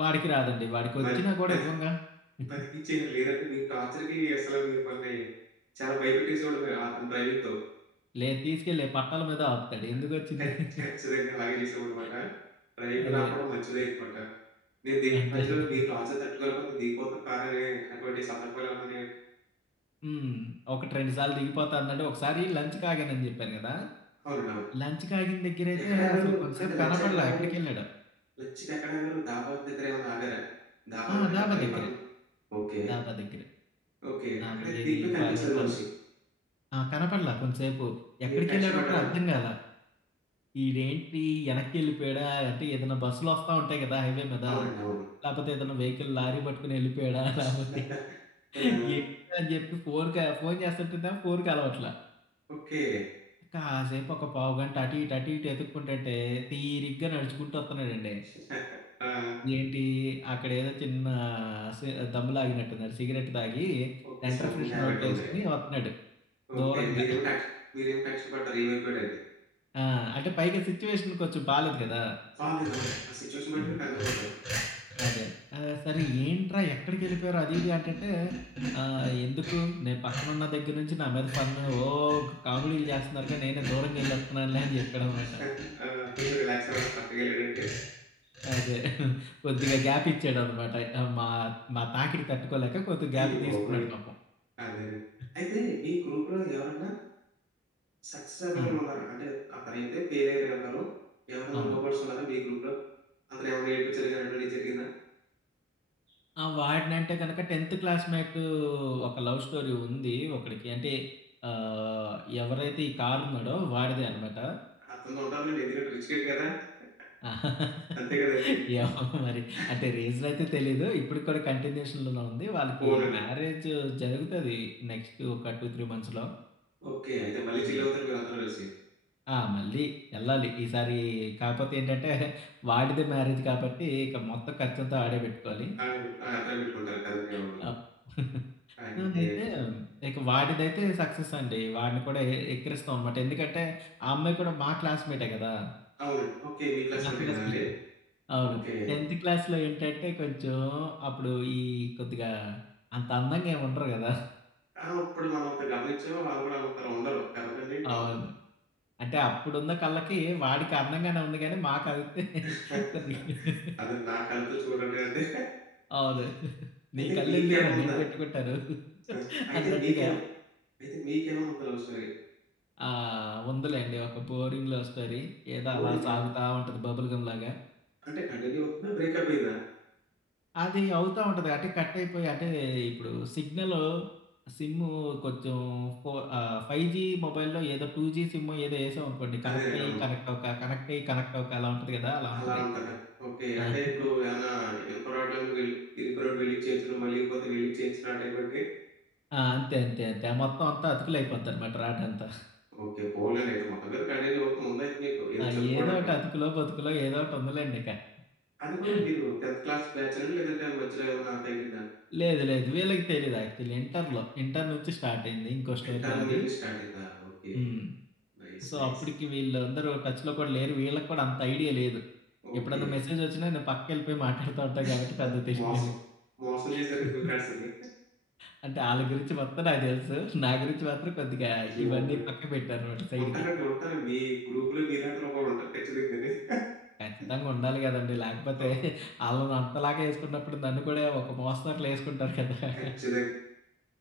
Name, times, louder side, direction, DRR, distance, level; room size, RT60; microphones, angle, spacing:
voice 1, 0.0-2.0 2.4-2.7 8.1-10.9 13.0-13.3 15.1-15.5 15.7-15.8 20.0-23.9 24.7-27.9 31.1-31.9 32.9-33.4 34.4-35.8 36.7-39.6 40.5-44.7 45.2-47.9 48.5-49.0 49.3-51.9 53.5-58.2 59.4-63.9 64.2-65.9 66.5-67.0 69.7-72.2 73.5-73.8 75.0-78.3 78.7-85.4 88.4-94.0 98.5-98.8 101.5-101.8 106.4-111.0 111.4-114.6 117.2-117.9 118.4-126.3 127.6-127.8 129.3-135.8 137.3-137.7 138.1-138.4 139.0-145.7 146.9-147.3 148.3-148.6 148.9-152.6 152.9-154.2 157.8-158.3 159.0-163.7 165.9-168.8 169.3-170.2 172.8-177.6 180.5-184.1 184.5-192.6 193.6-193.9 199.3-202.4 205.4-208.0 208.8-209.0 212.1-216.5 217.5-218.0 218.6-222.0 222.5-225.9 226.7-227.1 228.4-233.5 237.0-242.9, left 3 dB, 35° left, 4 dB, 0.3 m, -31 dB
voice 2, 2.8-5.3 5.8-7.6 10.8-12.3 12.8-14.3 14.8-19.1 24.2-24.6 25.7-27.5 28.6-30.4 30.9-31.2 31.5-31.9 32.5-32.9 34.0-35.8 38.2-39.1 44.5-45.0 47.4-47.5 48.5-48.9 52.7-53.0 58.5-58.6 59.0-59.4 64.0-65.3 66.5-67.3 67.7-69.2 72.4-74.4 85.2-85.5 85.8-87.7 93.1-93.8 94.6-95.0 95.3-96.9 98.0-100.8 101.3-102.7 103.3-104.9 114.9-116.5 118.0-118.6 119.5-119.6 122.8-123.1 126.8-128.7 135.8-137.6 138.8-139.4 146.0-147.6 148.4-148.9 154.7-158.0 162.4-162.8 163.4-163.5 163.8-165.4 167.1-168.0 169.1-170.1 170.8-172.1 175.7-176.2 178.0-179.6 189.4-190.0 192.3-198.7 202.8-206.1 208.6-211.8 215.8-217.7 218.4-218.9 222.4-222.9 224.8-225.7 226.4-227.7 231.7-232.2 233.2-236.6 238.6-238.7 242.7-243.3, right 1 dB, 80° right, -8 dB, 1.1 m, -32 dB
sound 1, 72.6-73.1 73.9-75.3 75.9-76.2 76.8-77.3 77.5-79.7 80.1-80.4 81.3-85.7 86.1-87.0 87.6-88.0 88.3-88.8 89.5-89.8, right 1 dB, 5° right, 1.0 m, -37 dB
4.0 x 2.3 x 3.4 m, 0.77 s
head